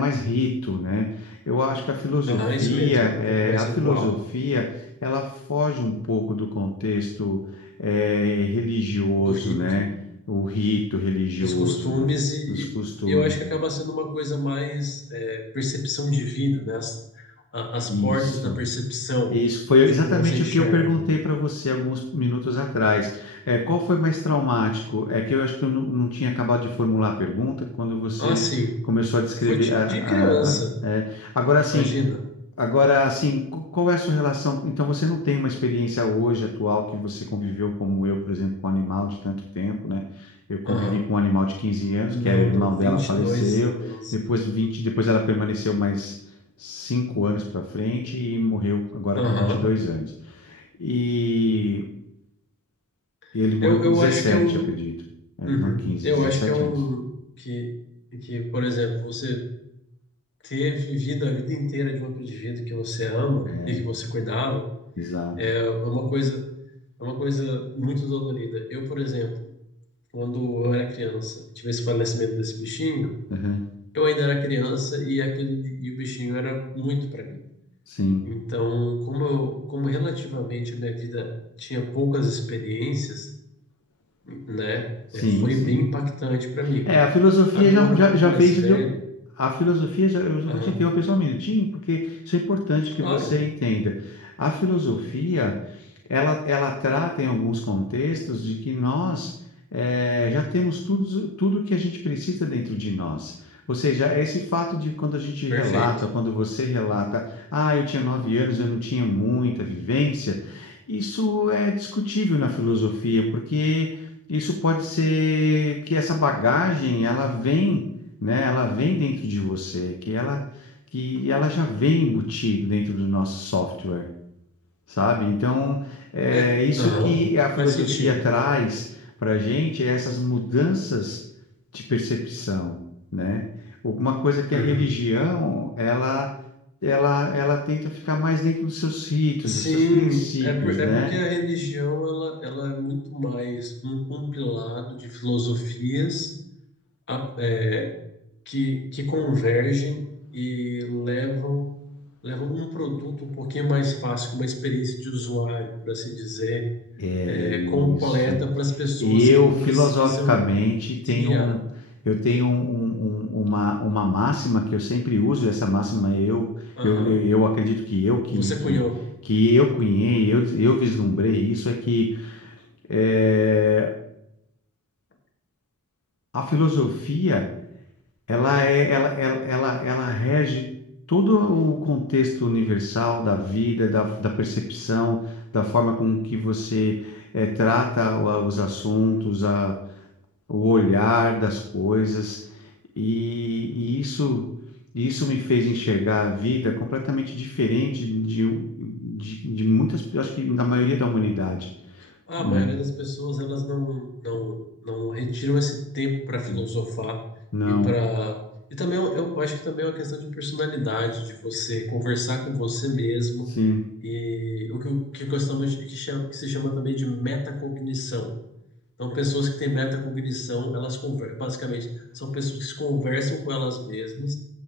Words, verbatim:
mais rito, né. Eu acho que a Aham, isso filosofia, mesmo, eh, a percentual. filosofia, ela foge um pouco do contexto, eh, Do religioso, rito. né, o rito Dos religioso, costumes dos e e eu acho que costumes. acaba sendo uma coisa mais, eh, percepção de vida, né, as a as portas da Isso. percepção Isso, foi de como você exatamente o que eu enxerga. perguntei para você alguns minutos atrás. Eh, qual foi mais traumático? É que eu acho que eu não não tinha acabado de formular a pergunta quando Ah, você sim. começou a Foi descrever de a de a criança, a eh, agora assim imagina. agora assim, q qual é a sua relação então você não tem uma experiência hoje atual que você conviveu como eu, por exemplo, com animal de tanto tempo, né. Eu convivi com um Aham. animal de quinze anos, que era o Não, não, irmão dela, vinte e dois faleceu, anos. depois vinte depois ela permaneceu mais cinco anos para frente e morreu agora com vinte e Aham. dois anos. E ele morreu Eu com eu acho que é dezessete, eu um acredito. É, não uhum. quinze, Eu acho que é dezessete anos. um que que, por exemplo, você ter vivido a vida inteira de um outro indivíduo que você ama e que É. você cuidava, Exato. é uma coisa é uma coisa muito dolorida. Eu, por exemplo, quando eu era criança, tive esse falecimento desse bichinho, Aham. eu ainda era criança e aquele e o bichinho era muito para mim. Sim. Então, como eu como relativamente a minha vida tinha poucas experiências, né, eh, Sim, foi bem sim. impactante para mim. É, a filosofia já Agora, já já mais veio de velho a filosofia já eu vou te Aham. interromper só um minutinho, porque isso é importante que você Claro. entenda. A filosofia, ela ela trata em alguns contextos de que nós, eh, já temos tudo tudo que a gente precisa dentro de nós. Ou seja, esse fato de quando a gente relata, Perfeito. quando você relata: "Ah, eu tinha nove anos, eu não tinha muita vivência", isso é discutível na filosofia, porque isso pode ser que essa bagagem ela vem, né, ela vem dentro de você, que ela que ela já vem embutido dentro do nosso software, sabe. Então, É, eh, isso aham, que a faz filosofia sentido. traz para gente é essas mudanças de percepção, né. Uma coisa que a Uhum. religião, ela ela ela tenta ficar mais dentro dos seus ritos, dos seus Sim, é por princípios, é porque a né. religião ela ela é muito mais um compilado de filosofias, a eh, que que convergem e levam levam um produto um pouquinho mais fácil, uma experiência de usuário, por assim dizer, É, eh, completa isso. para as pessoas que Eu não precisam filosoficamente se tenho um guiar. eu tenho um um uma uma máxima que eu sempre uso, essa máxima eu eu eu Aham. eu acredito que eu que Você que cunhou. que eu cunhei, eu eu vislumbrei isso, é que, eh a filosofia, ela é ela ela ela ela rege todo o contexto universal da vida, da da percepção, da forma com que você, eh, trata o os assuntos, a o olhar das coisas, e e isso isso me fez enxergar a vida completamente diferente de um de de muitas eu acho que da maioria da humanidade, A maioria né. das pessoas elas não não não retiram esse tempo para filosofar e Não. para e também eu eu acho que também é uma questão de personalidade, de você conversar com você mesmo, Sim. e o que o que gostamos de que chama que se chama também de metacognição. Então pessoas que têm metacognição, elas conver basicamente, são pessoas que se conversam com elas mesmas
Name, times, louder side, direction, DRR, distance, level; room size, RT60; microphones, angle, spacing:
voice 1, 0.0-9.9 10.3-12.1 12.5-13.4 17.9-18.6 19.3-28.4 28.9-30.5 30.8-31.9 32.6-46.1 46.6-51.8 53.3-54.4 54.7-54.9 55.4-56.7 63.5-63.8 65.0-65.4 73.4-73.6 77.9-78.3 85.1-85.8 86.9-88.9 89.4-99.3 99.7-117.8 118.2-124.1 124.9-131.2 131.7-132.8 133.1-133.5 133.8-136.3 136.8-141.1 157.0-158.4 159.0-161.6 162.0-168.8 169.2-172.5 172.9-173.9 176.3-177.5 178.3-180.7 181.1-189.8 190.5-192.7 193.0-194.5 194.9-201.7 201.9-202.0 202.4-202.7 206.5-206.6 207.5-207.9 213.5-213.8, left 3 dB, 70° left, 4 dB, 0.8 m, -23 dB
voice 2, 2.3-4.1 9.3-9.9 11.3-12.7 13.1-17.3 17.5-19.4 20.0-21.2 28.2-28.7 29.5-30.7 31.7-32.2 40.6-41.0 42.1-44.1 49.2-49.6 53.6-54.7 55.4-57.0 57.4-57.7 58.1-59.4 60.4-64.6 65.0-65.1 65.4-66.4 67.0-69.3 70.1-73.1 73.9-77.4 78.2-81.3 81.6-83.3 84.2-84.9 85.1-86.9 87.5-88.9 90.5-90.8 93.0-93.3 105.5-105.9 126.3-127.1 127.6-128.2 134.5-134.9 139.4-146.3 147.1-147.9 148.5-150.0 150.3-151.7 152.2-156.6 157.2-160.4 161.1-161.5 166.8-167.2 168.3-169.0 202.3-207.2 207.7-208.4 208.7-213.5 214.0-218.3 219.0-221.9 222.1-224.3, left 2 dB, 55° left, 2 dB, 1.8 m, -26 dB
15.0 x 7.3 x 3.5 m, 0.80 s
head